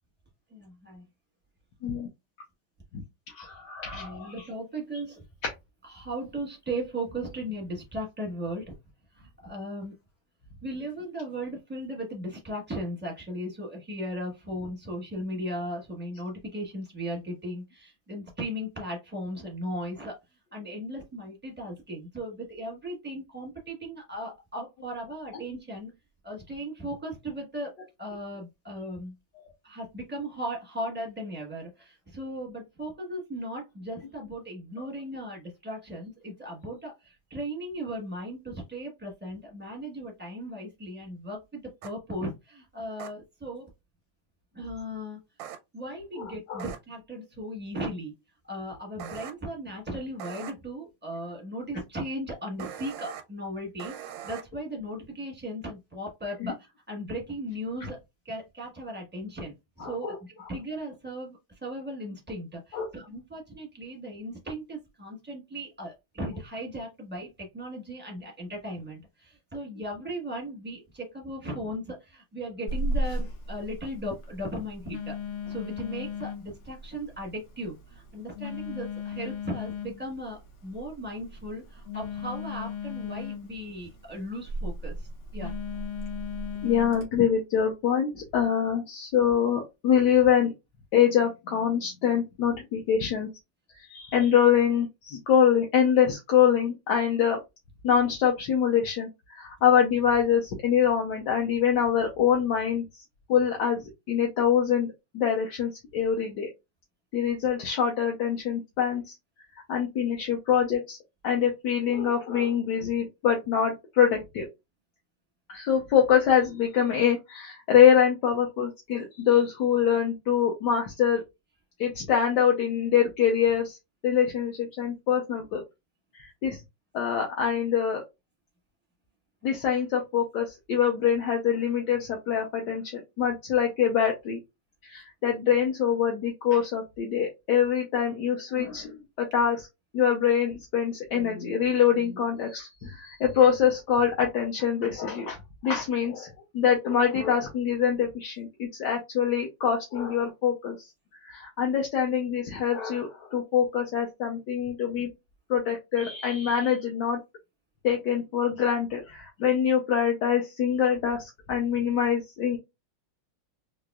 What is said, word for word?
Yeah, hi. Uh, the topic is how to stay focused in a distracted world. Um, we live in the world filled with distractions actually. So here are phones, social media, so many notifications we are getting, then streaming platforms and noise, uh, and endless multitasking. So with everything competing uh, uh, for our attention, uh, staying focused with the uh, um, has become hard, harder than ever. So but focus is not just about ignoring uh, distractions, it's about uh, training your mind to stay present, manage your time wisely, and work with a purpose. Uh, so, uh, why we get distracted so easily? Uh, our brains are naturally wired to uh, notice change and seek novelty. That's why the notifications and pop up and breaking news ca- catch our attention. So they trigger a surv- survival instinct. So unfortunately, the instinct is constantly uh, hijacked by technology and entertainment. So everyone we check our phones, we are getting the uh, little dop- dopamine hit, so which makes uh, distractions addictive. Understanding this helps us become uh, more mindful of how often why we uh, lose focus. Yeah. Yeah, agree with your points. Uh, so we live an age of constant notifications, enrolling, scrolling, endless scrolling, and uh, non-stop stimulation. Our devices, environment, and even our own minds pull us in a thousand directions every day. The result: shorter attention spans, unfinished projects, and a feeling of being busy but not productive. So, focus has become a rare and powerful skill. Those who learn to master it stand out in their careers, relationships, and personal growth. This uh, and uh, the science of focus. Your brain has a limited supply of attention, much like a battery that drains over the course of the day. Every time you switch a task, your brain spends energy reloading context, a process called attention residue. This means that multitasking isn't efficient, it's actually costing your focus. Understanding this helps you to focus as something to be protected and managed, not taken for granted. When you prioritize single tasks and minimizing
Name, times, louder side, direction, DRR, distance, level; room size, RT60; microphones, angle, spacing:
voice 1, 0.5-1.0 3.9-5.2 5.9-8.7 9.1-9.9 10.6-20.1 20.5-25.9 26.2-29.1 29.6-43.7 44.5-45.2 45.7-48.1 48.5-53.9 54.2-56.6 56.9-58.0 58.2-75.2 75.4-85.1 85.3-85.5, equal, 10° right, -1 dB, 0.6 m, -37 dB
voice 2, 3.3-4.3 5.4-5.5 29.4-29.5 46.2-46.6 56.4-56.5 59.8-60.2 62.7-62.9 86.6-90.5 90.9-93.3 93.9-97.4 97.8-102.9 103.3-106.5 107.1-109.1 109.7-111.0 111.2-114.5 115.5-121.2 121.8-123.8 124.0-125.6 126.1-126.6 126.9-128.0 129.4-134.4 134.8-139.7 139.9-145.4 145.6-146.3 146.5-150.9 151.2-155.1 155.5-157.2 157.8-162.6, left 8 dB, 65° left, 1 dB, 1.1 m, -24 dB
sound 1, 41.8-41.9 43.0-43.1 45.4-45.6 46.6-46.8 49.0-49.3 50.2-50.5 52.6-53.2 53.8-54.4, right 10 dB, 85° right, 1.5 m, -40 dB
Telephone, 72.7-87.0, left 2 dB, 90° left, 2.0 m, -36 dB
4.6 x 2.5 x 2.3 m, 0.22 s
omnidirectional pair, 2.3 m